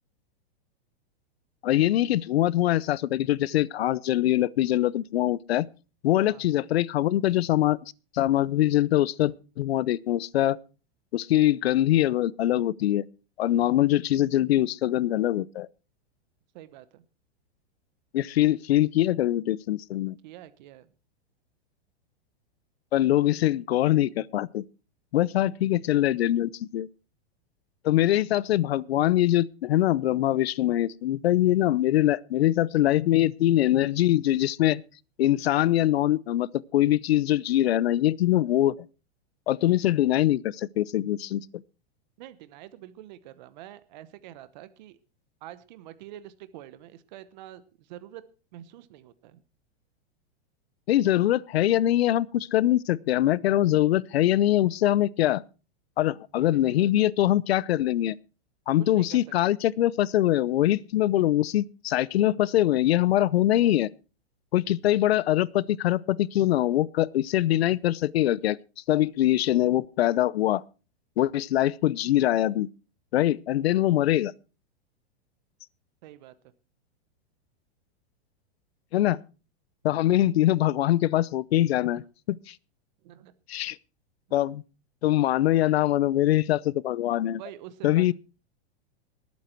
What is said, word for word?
और ये नहीं कि धुआं धुआं एहसास होता है कि जो जैसे घास जल रही है, लकड़ी जल रहा है तो धुआं उठता है, वो अलग चीज है। पर एक हवन का जो सामा सामग्री जलता है उसका धुआं देखना, उसका उसकी गंध ही अलग अलग होती है। और नॉर्मल जो चीजें जलती है उसका गंध अलग होता है। सही बात है। ये फील फील किया कभी डिफरेंस में? किया है किया है। पर लोग इसे गौर नहीं कर पाते। बस हाँ ठीक है, चल रहा है जनरल चीजें। तो मेरे हिसाब से भगवान ये जो है ना, ब्रह्मा विष्णु महेश, उनका ये ना मेरे ला- मेरे हिसाब से लाइफ में ये तीन एनर्जी जो जिसमें इंसान या नॉन मतलब कोई भी चीज जो जी रहा है ना, ये तीनों वो है। और तुम इसे डिनाई नहीं कर सकते इस एग्जिस्टेंस को। नहीं, डिनाई तो बिल्कुल नहीं कर रहा। मैं ऐसे कह रहा था कि आज की मटीरियलिस्टिक वर्ल्ड में इसका इतना ज़रूरत महसूस नहीं होता है। नहीं, जरूरत है या नहीं है हम कुछ कर नहीं सकते। मैं कह रहा हूँ जरूरत है या नहीं है उससे हमें क्या। और अगर सही नहीं बात भी है। है तो हम क्या कर लेंगे। हम कुछ तो नहीं कर उसी काल सकते। चक्र में फंसे हुए हैं, वही तो मैं बोलूँ, उसी साइकिल में फंसे हुए हैं। ये हमारा होना ही है। कोई कितना ही बड़ा अरबपति खरबपति क्यों ना हो, वो कर, इसे डिनाई कर सकेगा क्या कि उसका भी क्रिएशन है, वो पैदा हुआ, वो इस लाइफ को जी रहा है अभी, राइट, एंड देन वो मरेगा। सही बात है। है ना। तो हमें इन तीनों भगवान के पास होके ही जाना है। तब तुम मानो या ना मानो, मेरे हिसाब से तो भगवान है। भाई उससे तभी। पहले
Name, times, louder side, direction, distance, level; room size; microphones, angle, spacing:
voice 1, 1.6-5.7 6.0-7.8 8.1-10.6 11.1-13.0 13.4-15.7 18.1-20.2 22.9-24.6 25.1-26.9 27.8-34.8 35.2-38.9 39.5-41.5 50.9-55.4 56.0-58.1 58.7-63.9 64.5-68.6 68.9-70.6 71.2-72.7 73.1-74.3 78.9-79.2 79.8-82.0 82.3-82.6 83.5-83.8 84.3-84.6 85.0-87.4 87.8-88.1, left 13 dB, 70° left, 0.7 m, -23 dB
voice 2, 16.5-17.0 20.2-20.9 42.2-45.0 45.4-48.2 48.5-49.4 56.4-57.1 58.8-59.2 59.5-59.6 64.7-64.8 76.0-76.3 83.0-83.3 87.3-88.1, right 13 dB, 45° right, 1.0 m, -46 dB
20.0 x 8.6 x 4.5 m
supercardioid pair, 165°, 32 cm